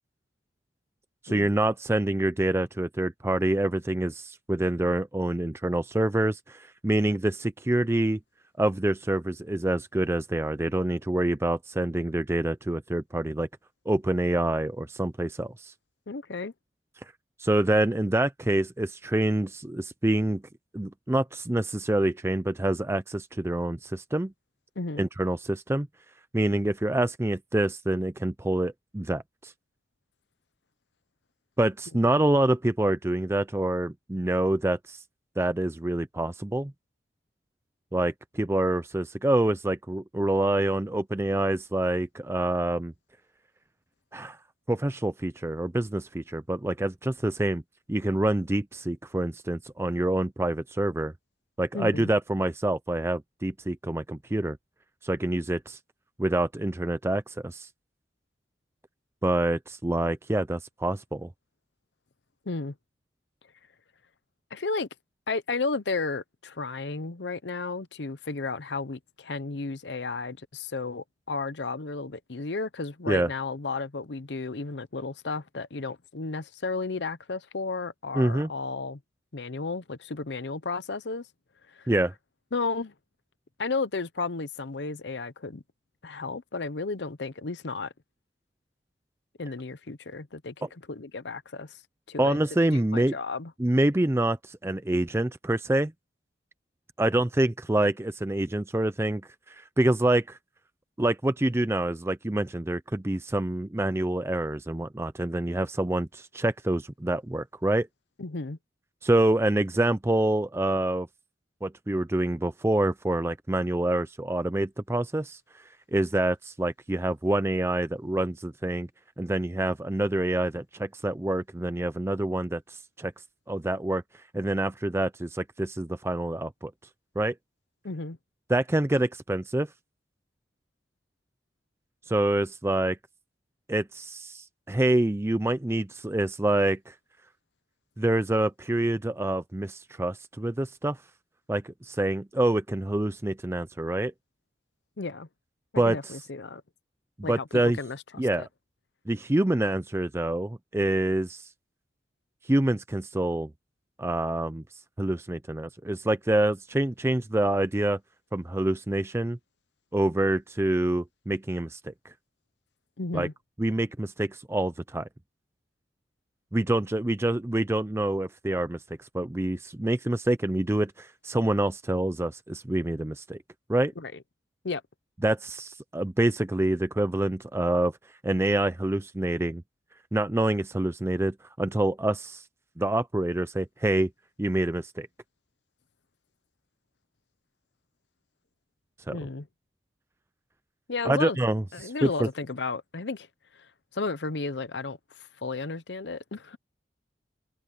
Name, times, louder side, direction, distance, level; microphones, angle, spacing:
voice 1, 1.2-8.2 8.6-13.5 13.9-15.7 17.4-20.4 20.7-24.3 25.0-25.9 26.3-29.5 31.6-35.0 35.4-36.7 37.9-42.9 44.1-44.4 44.7-47.6 47.9-51.1 51.6-54.6 55.0-55.8 56.2-57.7 59.2-61.3 73.1-73.3 78.1-78.5 81.9-82.1 92.2-93.1 93.6-95.9 97.0-99.2 99.5-100.4 101.0-107.9 109.0-111.1 111.6-115.4 115.9-118.9 119.2-123.1 123.5-124.0 124.3-126.7 127.2-127.3 128.5-129.7 132.1-133.0 133.7-136.9 138.0-141.0 141.5-144.1 145.8-146.1 147.2-147.8 148.2-148.5 149.1-151.5 152.4-153.5 154.0-154.6 155.0-158.0 158.3-159.4 159.9-161.9 163.1-163.3 163.6-165.1 166.5-173.4 173.7-173.9 175.2-177.9 178.2-179.6 180.1-182.4 182.8-184.1 184.4-185.1 189.1-189.2 191.1-192.3, right 1 dB, 15° right, 0.5 m, -26 dB
voice 2, 16.1-16.5 24.8-25.0 51.7-52.1 62.5-62.7 64.5-64.9 65.3-79.0 79.3-81.3 81.7-81.9 82.5-82.9 83.6-85.6 86.0-87.9 89.4-91.8 92.1-92.4 92.7-93.5 108.2-108.6 127.8-128.2 145.0-145.3 145.7-146.6 147.2-147.5 147.8-148.0 148.4-148.5 163.0-163.3 174.0-174.1 174.6-174.8 189.1-189.5 190.9-191.4 191.7-193.3 193.9-196.6, left 3 dB, 75° left, 0.8 m, -33 dB
head